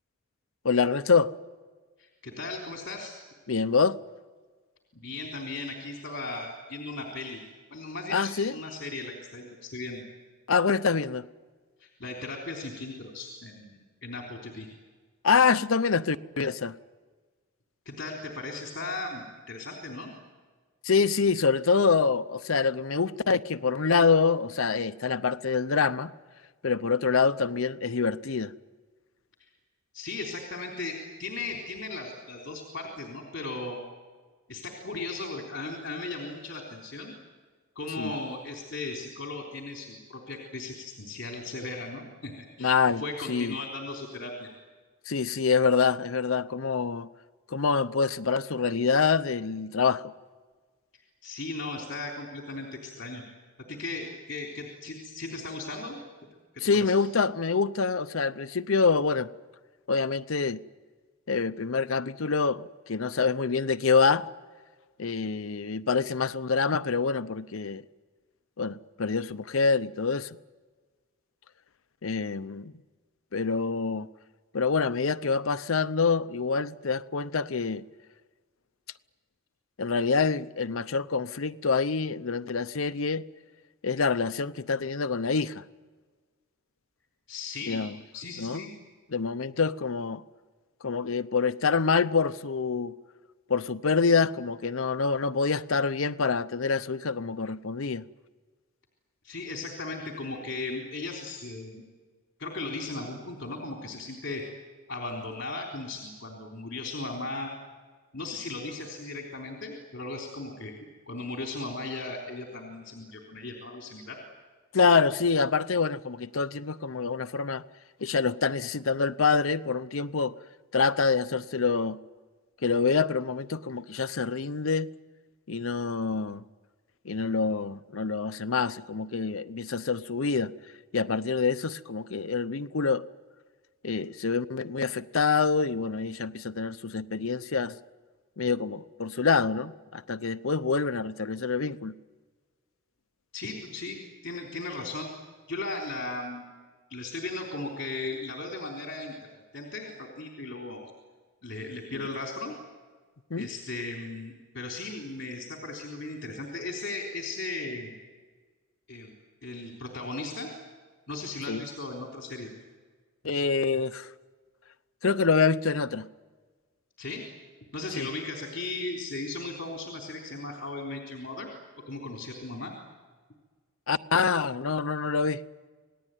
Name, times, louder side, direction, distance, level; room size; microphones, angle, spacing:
voice 1, 0.6-1.3 3.5-4.0 8.1-8.5 10.5-11.3 15.2-16.7 20.8-26.1 26.6-28.5 38.0-38.1 42.6-43.0 43.3-43.6 45.1-47.1 47.5-50.1 56.6-59.3 59.9-60.6 61.3-64.3 65.0-67.8 68.6-70.3 72.0-72.7 73.3-74.1 74.5-77.8 79.8-83.3 83.8-85.6 87.7-88.0 88.4-88.6 89.1-90.2 90.8-92.9 93.5-98.0 114.7-117.6 118.0-120.3 120.7-122.0 122.6-124.9 125.5-126.4 127.0-130.5 130.9-133.0 133.8-137.7 138.4-141.9 151.9-152.0 153.3-153.5 161.5-161.6 163.2-164.1 165.0-166.1 168.0-168.1 173.9-175.4, left 5 dB, 85° left, 0.7 m, -26 dB
voice 2, 2.0-3.1 4.9-7.4 7.7-10.0 11.8-14.7 17.9-20.1 29.9-33.8 34.5-37.1 37.8-44.5 51.2-53.2 53.7-56.0 56.5-57.0 87.3-87.9 88.1-88.7 99.2-101.8 102.4-104.4 104.9-107.5 108.1-110.7 111.1-114.2 143.3-145.1 145.5-146.5 146.9-149.2 149.5-150.8 151.4-152.5 153.4-157.9 158.9-159.1 159.4-160.5 161.1-162.5 167.0-167.2 167.7-171.5 171.9-172.7, left 3 dB, 55° left, 3.7 m, -37 dB
27.5 x 19.0 x 9.2 m
head